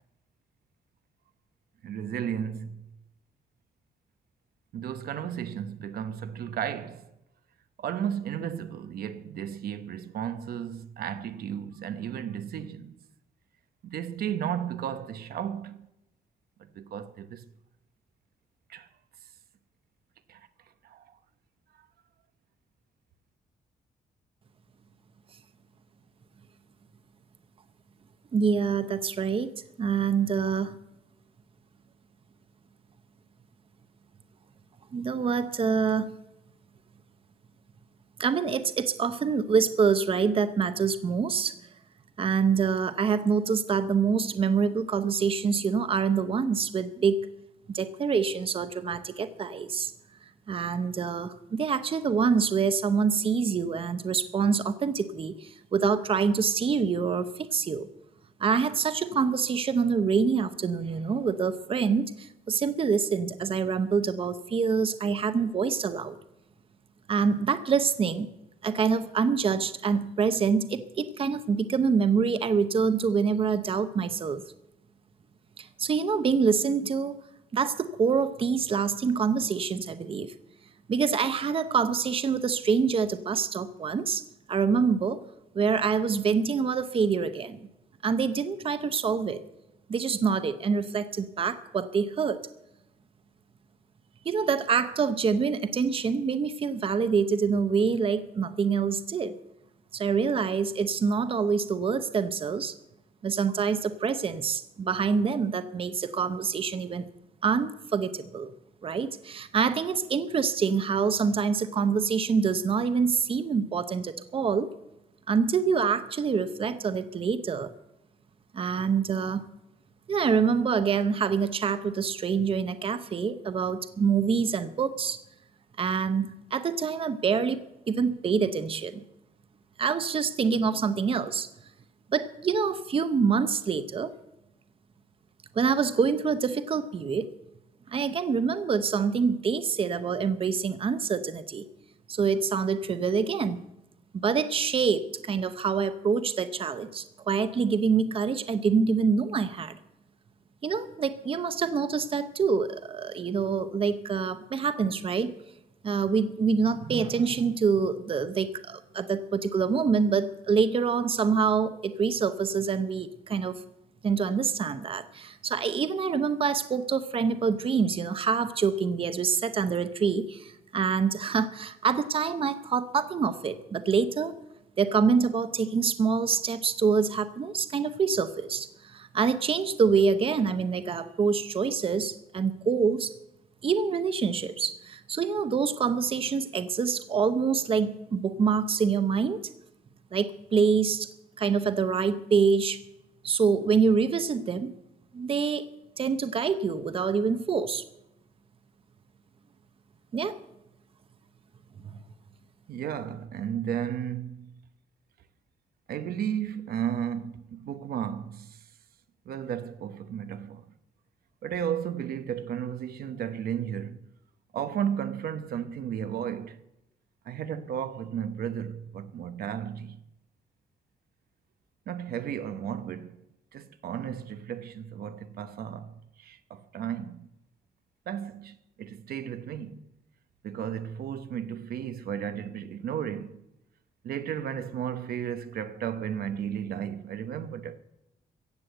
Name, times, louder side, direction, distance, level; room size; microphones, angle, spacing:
voice 1, 1.8-2.9 4.7-7.1 7.8-13.0 13.8-15.9 16.6-17.4 18.7-18.9 20.3-20.5 20.8-21.1 21.7-21.9 202.7-204.6 205.9-208.7 209.2-210.7 211.4-214.0 214.5-216.6 217.3-220.0 221.9-223.2 223.5-227.3 228.1-229.8 230.4-233.4 234.0-237.8, right 9 dB, 85° right, 0.9 m, -34 dB
voice 2, 28.3-29.5 29.8-30.8 34.9-36.1 38.2-41.6 42.2-47.3 47.7-49.9 50.5-57.9 58.4-66.1 67.1-68.3 68.6-74.4 75.6-77.2 77.5-80.3 80.9-84.2 84.5-85.2 85.5-87.6 88.0-89.4 89.9-92.4 94.2-99.4 99.9-102.7 103.2-107.1 107.4-108.5 108.8-114.7 115.3-117.7 118.5-119.5 120.1-125.2 125.8-129.1 129.8-131.5 132.1-134.2 135.5-137.3 137.9-141.7 142.1-143.7 144.1-149.8 150.6-155.3 155.8-163.6 164.0-174.4 174.8-183.1 183.6-189.4 190.1-191.1 191.4-192.8 193.2-194.7 195.1-195.7 196.0-197.8 200.1-200.4, right 6 dB, 35° right, 0.8 m, -26 dB
15.5 x 8.4 x 7.8 m
wide cardioid pair, 150°, 15 cm